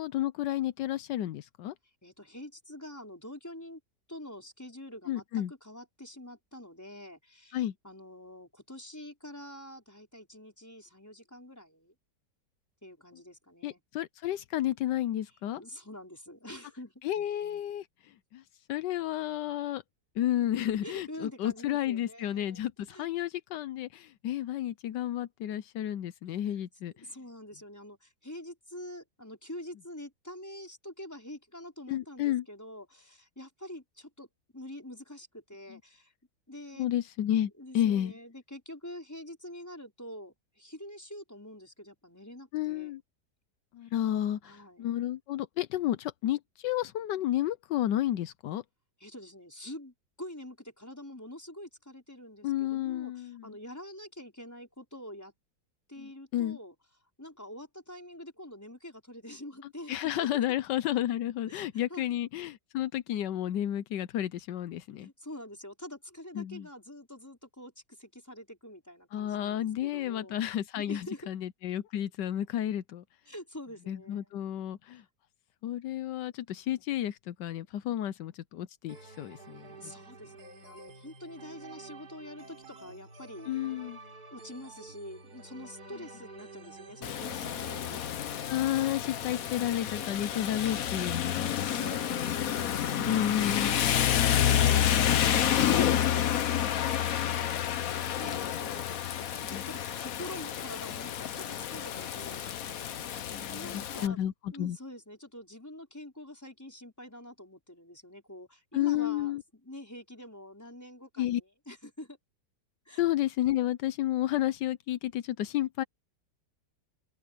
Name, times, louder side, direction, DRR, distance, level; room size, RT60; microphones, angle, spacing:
voice 1, 0.0-1.7 5.1-5.5 7.5-7.7 13.6-15.6 17.0-17.9 18.3-18.4 18.7-19.8 20.2-26.9 31.9-32.4 36.7-38.1 42.5-43.0 43.7-48.6 52.4-53.5 56.0-56.6 59.9-65.1 66.3-66.7 69.1-73.0 73.9-75.0 75.6-79.9 83.5-84.0 88.5-91.6 93.1-93.8 99.5-99.6 103.3-104.8 108.7-109.4 111.2-111.4 113.0-115.8, left 12 dB, 85° left, 1.3 m, -31 dB
voice 2, 2.0-3.8 4.1-11.9 12.8-13.8 15.6-17.0 20.8-23.1 26.5-26.6 27.0-34.3 34.5-36.1 36.5-36.9 37.6-42.9 44.4-44.9 49.0-55.3 55.9-56.7 57.2-60.5 61.5-62.2 65.0-70.4 70.8-71.3 73.3-74.4 74.9-75.0 79.8-83.5 84.3-88.1 91.6-92.7 93.5-94.0 97.1-99.1 99.5-102.9 103.3-104.2 104.5-112.2 112.9-113.0, left 1 dB, 10° left, 5.4 m, -46 dB
sound 1, 78.9-94.9, right 2 dB, 65° right, 4.4 m, -50 dB
Rain, 87.0-104.1, left 10 dB, 60° left, 1.2 m, -29 dB
open air
omnidirectional pair, 1.8 m